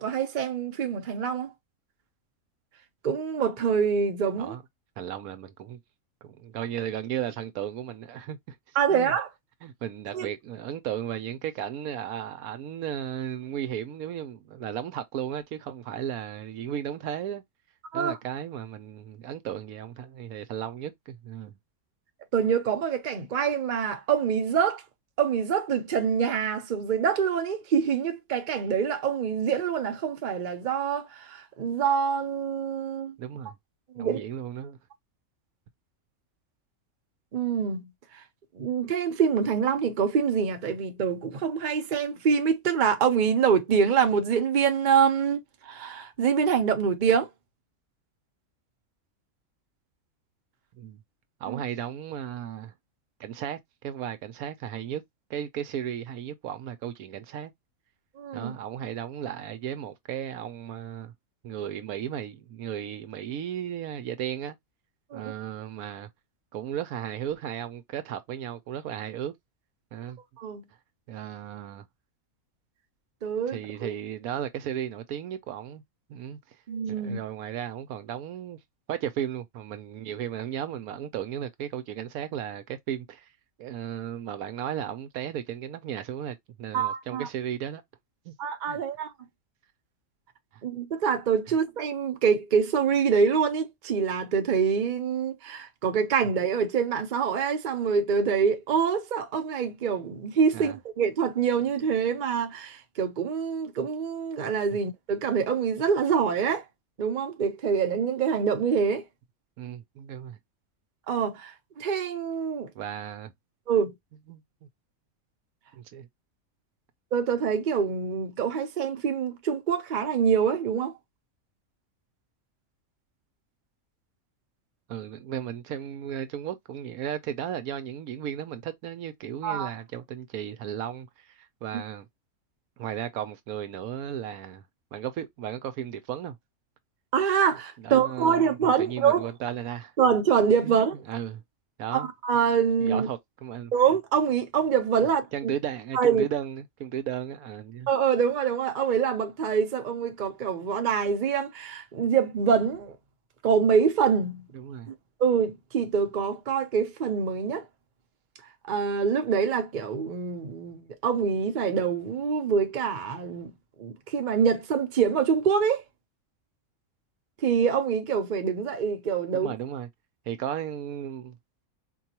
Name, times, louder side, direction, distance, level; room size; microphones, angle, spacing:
voice 1, 0.0-1.5 3.0-4.6 8.8-9.3 10.1-10.3 17.9-18.2 22.3-24.8 25.2-33.1 33.9-34.2 37.3-37.9 38.5-47.3 51.5-51.6 58.2-58.5 65.1-65.3 70.4-70.6 73.2-73.9 76.7-77.2 86.7-87.3 88.4-89.1 90.6-106.6 107.0-109.0 111.1-112.7 113.7-113.9 117.1-120.9 129.4-129.7 137.1-139.3 140.0-140.9 141.9-143.1 143.7-145.3 145.9-146.3 147.9-153.0 153.4-154.5 154.9-155.0 155.2-157.6 158.6-163.5 163.8-165.8 167.4-169.5, right 7 dB, 45° right, 0.7 m, -25 dB
voice 2, 5.0-5.8 6.2-8.6 8.9-9.1 9.6-17.4 17.9-21.6 33.2-33.6 34.0-34.8 50.8-51.0 51.4-52.7 53.2-55.0 55.3-57.5 58.3-61.1 61.4-64.6 65.1-66.1 66.5-69.3 69.9-70.2 71.1-71.9 73.5-75.8 76.1-76.6 76.9-78.6 78.9-83.3 83.6-87.8 88.2-88.3 88.7-88.8 90.5-90.6 100.5-100.8 104.7-104.8 109.6-110.4 112.7-113.3 114.3-114.4 115.7-116.1 124.9-132.1 132.8-134.6 134.9-136.4 137.8-139.9 140.6-141.4 141.8-142.1 142.8-143.7 145.3-147.9 154.5-154.9 169.3-169.9 170.3-171.4, right 10 dB, 85° right, 1.1 m, -35 dB
4.5 x 2.3 x 2.8 m
omnidirectional pair, 1.5 m